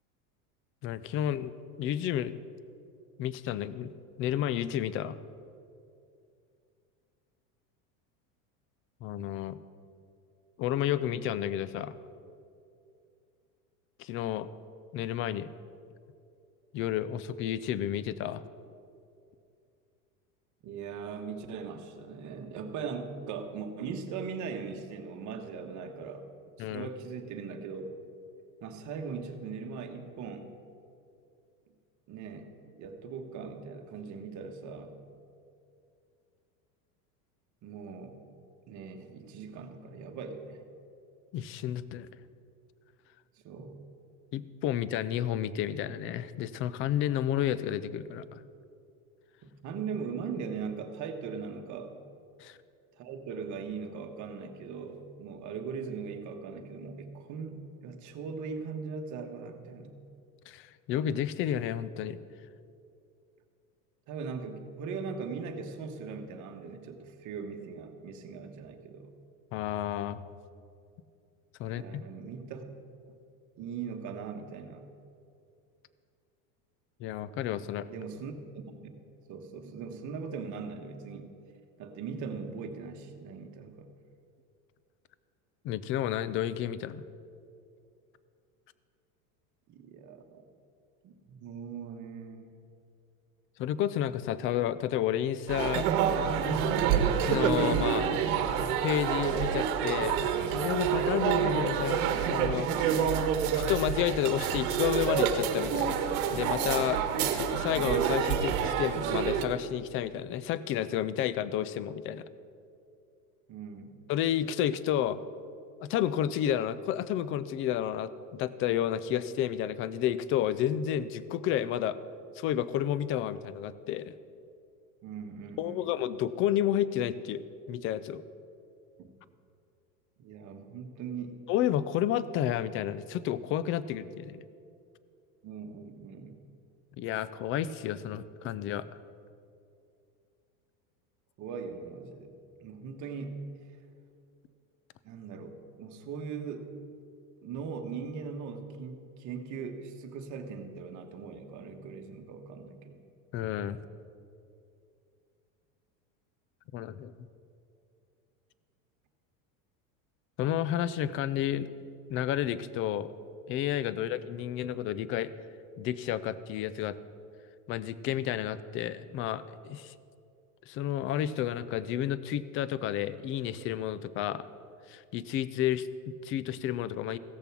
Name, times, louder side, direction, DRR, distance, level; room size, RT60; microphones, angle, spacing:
voice 1, 0.8-1.5 1.8-2.4 3.2-5.2 9.0-9.6 10.6-12.0 14.0-14.5 14.9-15.5 16.7-18.4 26.6-26.9 41.3-42.1 44.3-48.4 52.4-52.6 60.5-62.2 69.5-70.2 71.6-72.0 77.0-77.9 85.6-87.0 93.6-95.9 97.3-98.1 98.8-103.1 103.5-106.0 106.3-112.3 114.1-115.2 115.8-122.0 122.4-124.1 125.6-128.2 131.5-134.4 137.0-138.9 153.3-153.8 156.7-157.1 160.4-161.7 162.1-163.1 163.5-165.3 165.8-167.0 167.7-169.9 170.7-174.5 174.9-177.2, left 11 dB, 30° left, 16 dB, 0.4 m, -31 dB
voice 2, 20.6-26.3 26.7-27.8 28.6-30.5 32.1-35.0 37.6-38.2 38.7-40.6 43.4-43.8 49.4-51.9 53.0-60.0 64.1-69.1 71.6-72.7 73.6-74.9 77.9-78.9 79.3-81.3 81.8-83.9 89.7-90.4 91.0-92.6 113.5-114.0 125.0-125.9 129.0-129.1 130.2-131.5 135.4-136.4 141.4-142.3 142.6-143.4 145.0-146.7 147.4-153.0 163.9-164.1, right 5 dB, 40° right, 5 dB, 1.3 m, -40 dB
sound 1, 95.5-109.4, right 8 dB, 65° right, 1.3 m, -28 dB
16.0 x 6.7 x 6.0 m, 2.5 s
supercardioid pair, 120°, 44 cm